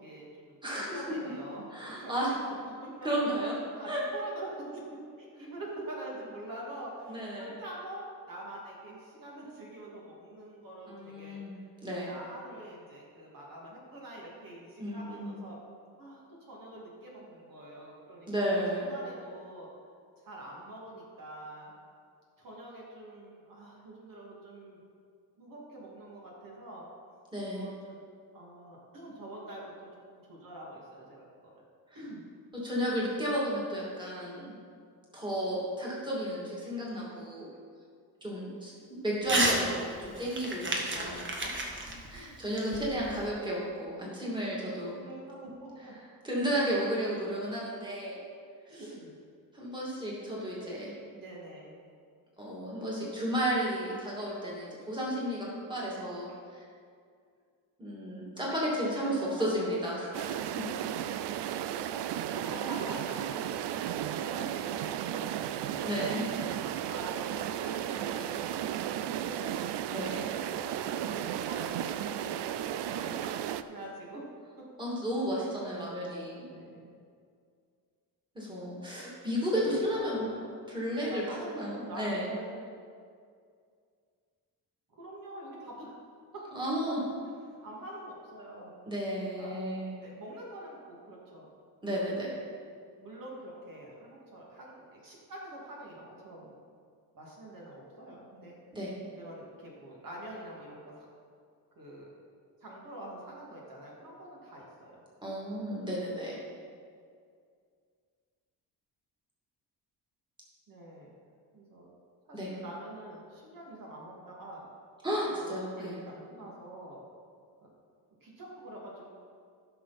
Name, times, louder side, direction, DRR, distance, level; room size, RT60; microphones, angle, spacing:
voice 1, 0.0-1.7 2.0-3.4 3.8-11.4 12.1-15.6 16.0-18.5 18.7-19.7 20.2-21.7 22.4-24.8 25.4-26.9 27.5-28.0 28.3-31.6 31.9-32.2 40.7-41.6 44.4-44.6 44.9-45.9 48.7-49.1 50.5-50.6 51.2-51.8 58.9-59.7 62.3-63.4 64.1-65.3 65.7-65.8 66.5-69.5 70.4-73.3 73.7-74.2 75.8-76.0 76.5-76.9 79.6-80.4 81.0-82.6 84.9-85.9 86.3-86.4 87.5-88.7 89.4-89.6 90.0-91.5 93.0-96.5 97.1-98.5 99.1-101.1 101.8-102.1 102.6-105.0 110.7-111.1 111.5-111.9 112.3-114.6 115.3-117.0 117.6-117.7 118.2-119.1, right 1 dB, 55° right, -4 dB, 2.4 m, -45 dB
voice 2, 0.6-1.0 1.7-2.3 3.0-3.6 3.9-4.0 7.1-7.5 10.9-11.5 11.8-12.1 14.8-15.3 18.3-18.9 27.3-27.7 31.9-32.0 32.6-34.5 35.1-37.5 38.2-41.2 42.1-45.0 46.2-48.2 48.7-48.8 49.5-50.9 52.4-56.6 57.8-60.7 65.8-66.3 69.9-70.2 74.8-76.5 78.3-80.3 80.7-82.3 86.5-87.0 88.9-89.9 91.8-92.3 98.7-98.9 105.2-106.4 112.3-112.5 115.0-116.0, equal, 10° right, -6 dB, 2.6 m, -33 dB
Crumpling crinkling / Tearing, 39.2-39.6 39.9-43.3, right 2 dB, 30° right, 1.6 m, -31 dB
sound 1, 60.1-73.6, right 10 dB, 90° right, 0.6 m, -34 dB
15.5 x 6.3 x 4.3 m, 2.2 s
cardioid pair, 135°, 40 cm